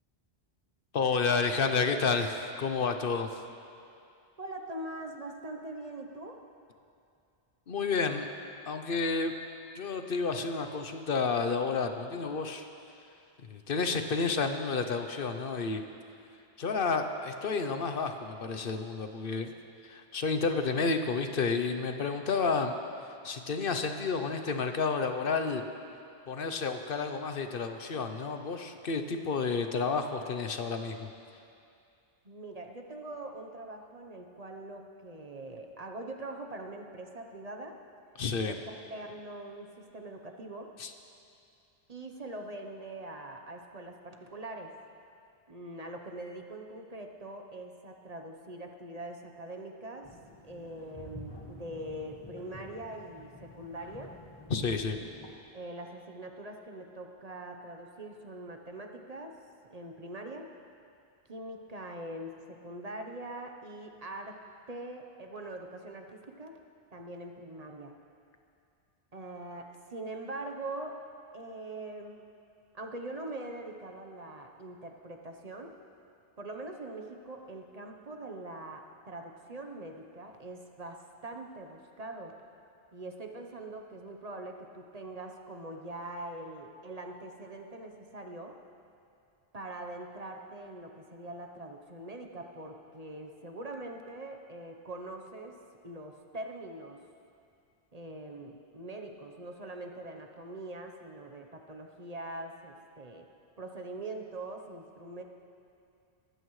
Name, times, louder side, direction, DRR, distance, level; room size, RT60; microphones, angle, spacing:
voice 1, 0.9-3.4 7.7-8.3 8.6-9.3 9.7-12.7 13.4-15.8 16.6-19.5 19.8-22.7 23.2-25.6 26.3-31.1 38.2-38.6 40.8-40.9 54.5-55.0, left 4 dB, 65° left, 7 dB, 1.0 m, -30 dB
voice 2, 4.4-6.4 32.2-37.8 38.5-40.7 41.9-44.7 45.5-50.1 50.4-54.1 55.5-59.3 59.6-60.5 61.3-64.4 64.7-66.6 66.9-67.9 69.1-71.0 71.3-72.2 72.7-75.7 76.4-82.3 82.9-88.6 89.5-95.6 95.8-97.0 97.9-103.2 103.6-105.2, right 2 dB, 40° right, 3 dB, 1.0 m, -43 dB
sound 1, 50.0-55.3, equal, 25° left, 1.7 m, -49 dB
21.5 x 14.5 x 3.2 m, 2.5 s
omnidirectional pair, 1.0 m